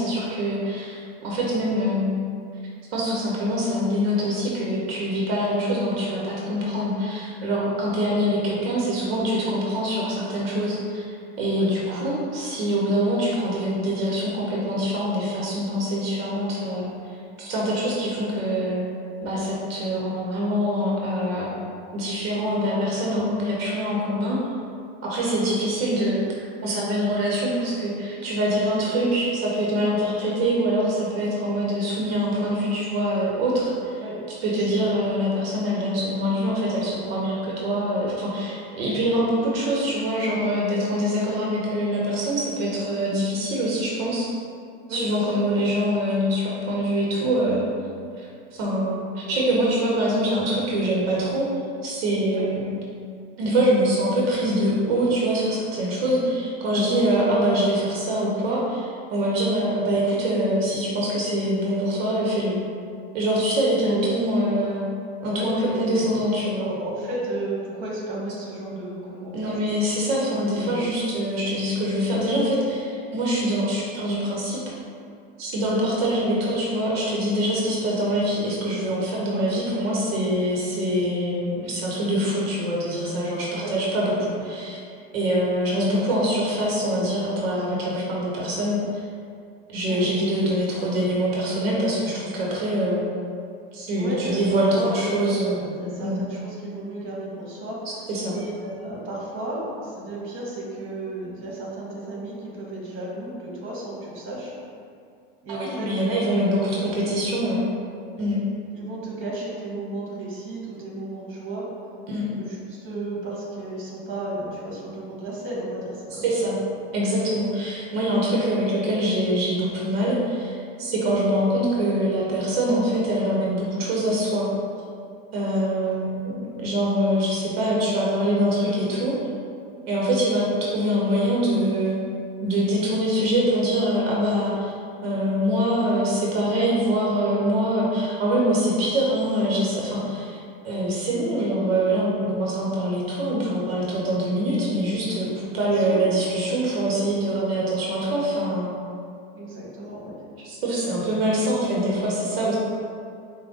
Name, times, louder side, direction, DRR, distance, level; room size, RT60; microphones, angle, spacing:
voice 1, 0.0-2.2 2.9-11.0 11.4-16.9 17.4-18.8 19.2-21.5 21.9-24.4 25.0-34.0 34.4-44.3 44.9-47.7 48.2-48.3 48.5-51.5 51.8-52.6 53.4-62.5 63.1-64.8 65.2-66.7 69.3-74.6 75.4-84.8 85.1-89.0 89.7-93.1 93.7-95.7 96.0-96.2 98.1-98.4 105.5-107.6 108.2-108.4 112.1-112.2 116.1-116.6 116.9-124.5 125.3-129.1 129.9-132.0 132.4-134.7 135.0-140.4 140.6-148.7 150.4-152.5, equal, 90° right, -4 dB, 0.8 m, -24 dB
voice 2, 28.5-29.0 34.0-34.2 34.4-34.9 44.9-45.6 49.2-49.4 52.3-52.5 56.6-57.1 63.8-64.2 64.5-64.6 65.3-66.2 66.6-69.5 70.2-71.0 79.3-79.5 83.5-83.7 89.9-90.1 94.0-104.5 105.4-107.0 108.7-111.7 112.3-116.5 125.8-125.9 139.0-139.1 145.5-146.2 149.3-150.2, right 2 dB, 45° right, -4 dB, 1.4 m, -33 dB
5.0 x 2.1 x 3.7 m, 2.4 s
supercardioid pair, 100°, 29 cm